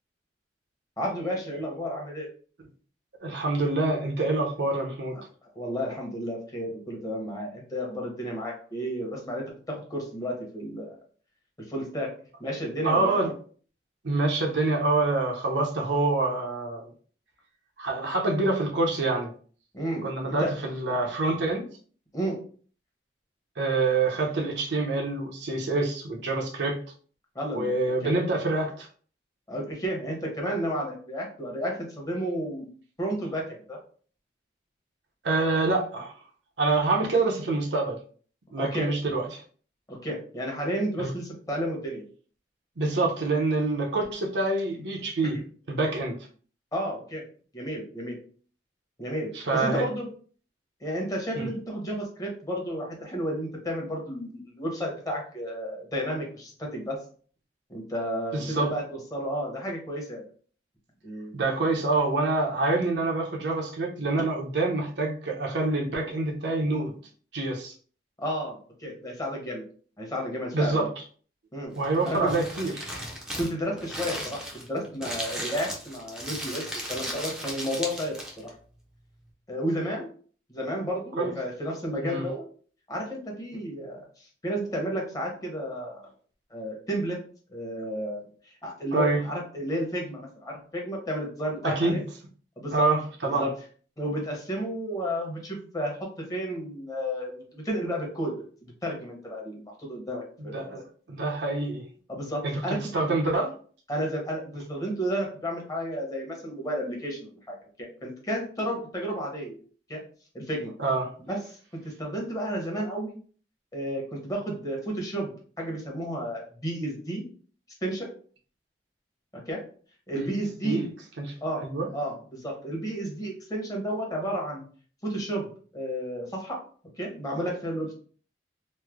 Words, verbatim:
عبدو باشا، ايه الاخبار؟ عامل ايه؟ الحمد لله. انت ايه الاخبار يا محمود؟ والله الحمد لله بخير وكله تمام معايا. انت ايه اخبار الدنيا معاك؟ ايه، بسمع ان انت كنت تاخد كورس دلوقتي في ال- في الفول ستاك، ماشي الدنيا ولا اه، ايه؟ ماشيه الدنيا. اه خلصت اهو. آه، ح- حبه كبيره في الكورس يعني. امم كنا بدات انت في الفرونت اند. امم آه، خدت ال إتش تي إم إل وال سي إس إس والجافا سكريبت، يلا ال- وبنبدا في رياكت. اوكي، انت كمان ناوي على رياكت؟ ورياكت تستخدمه فرونت وباك اند ها؟ آه لا، انا هعمل كده بس في المستقبل، لكن اوكي. مش دلوقتي. اوكي، يعني حاليا انت بس لسه بتتعلموا الدنيا. بالظبط، لان الكورس بتاعي بي اتش بي في الباك اند. اه اوكي، جميل جميل جميل. ف بس انت برضو، يعني انت شايف ان انت تاخد جافا سكريبت برضو حته حلوه، ان انت بتعمل برضو ال- الويب سايت بتاعك دايناميك مش ستاتيك بس. انت تبدا بقى بالظبط، توصله، اه ده حاجه كويسه يعني. ده كويس. اه وانا عاجبني ان انا باخد جافا سكريبت، لان انا قدام محتاج اخلي الباك اند بتاعي نود جي اس. اه اوكي، ده هيساعدك جامد، هيساعدك جامد فعلا. بالظبط، امم انا وهيوفر كنت عليا كتير. كنت درست شويه الصراحه، كنت درست مع رياكت مع نود جي اس والكلام دوت، كان الموضوع شيق الصراحه. آه، وزمان، زمان برضو كويس. في في نفس المجال امم دوت. عارف انت في في ناس بتعمل لك ساعات كده تمبلت، اللي هو ايوه، عارف اللي هي الفيجما مثلا، عارف الفيجما بتعمل الديزاين بتاعك عليه. اكيد. بالظبط. اه طبعا. بالظبط. وبتقسمه آه، وبتشوف هتحط فين، آه، بت- بتنقل بقى بالكود، بت- بتترجم انت بقى المحطوط قدامك في ال... ده ده حقيقي. اه بالظبط. انت كنت انا كنت بتستخدم ده؟ انا زي انا استخدمته ده، انا كنت بعمل حاجه زي مثلا موبايل ابلكيشن ولا حاجه. اوكي، كانت كانت تجربه تجربه عاديه. اوكي، الفيجما. اه بس كنت استخدمت بقى انا زمان قوي، آه، كنت باخد فوتوشوب، حاجه بيسموها بي اس دي اكستنشن. اوكي، بي البي اس اس دي دي. اكستنشن، اه ايوه. اه بالظبط، البي اس دي اكستنشن دوت عباره عن فوتوشوب، آه صفحه اوكي معمول لك فيها الويب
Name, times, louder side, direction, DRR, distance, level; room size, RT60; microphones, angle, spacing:
voice 1, 1.0-2.3 5.5-11.0 11.7-12.1 12.4-13.2 19.7-20.5 22.1-22.4 27.3-27.7 28.0-28.1 29.5-32.7 33.0-33.8 38.6-38.9 39.9-42.0 45.3-45.4 46.7-47.2 47.5-48.2 49.0-50.1 50.8-57.0 57.7-58.8 59.1-60.2 61.0-61.3 68.2-69.6 70.0-70.9 71.5-71.7 72.0-72.3 73.3-78.5 79.5-80.1 80.5-82.4 82.9-86.0 86.5-87.2 87.5-92.0 92.6-92.9 93.2-93.5 94.0-100.8 102.1-102.8 103.9-109.6 109.9-110.0 110.3-110.7 111.2-113.2 113.7-117.2 117.8-118.1 119.3-119.6 120.1-120.9 121.4-121.6 121.9-124.7 125.0-125.5 125.7-126.6 127.0-127.9, equal, 20° left, -1 dB, 0.9 m, -32 dB
voice 2, 3.2-5.2 12.8-13.3 14.0-16.9 17.8-19.3 20.0-21.7 23.6-26.8 27.5-28.9 35.2-36.2 36.6-38.0 38.5-39.4 41.0-41.1 42.8-45.4 45.7-46.2 49.3-49.9 51.4-51.5 58.3-58.7 61.3-66.9 67.3-67.8 70.5-70.9 71.8-72.9 81.2-81.3 82.0-82.2 88.9-89.2 91.6-92.0 92.7-93.5 100.4-100.8 101.1-101.9 102.4-103.5 110.8-111.1 120.2-120.3 120.6-120.9 121.2-121.3 121.6-121.9, right 2 dB, 75° right, 1 dB, 0.7 m, -26 dB
Crumpling crinkling, 71.7-78.5, equal, 5° right, 0.5 m, -36 dB
3.1 x 2.1 x 3.5 m, 0.43 s
head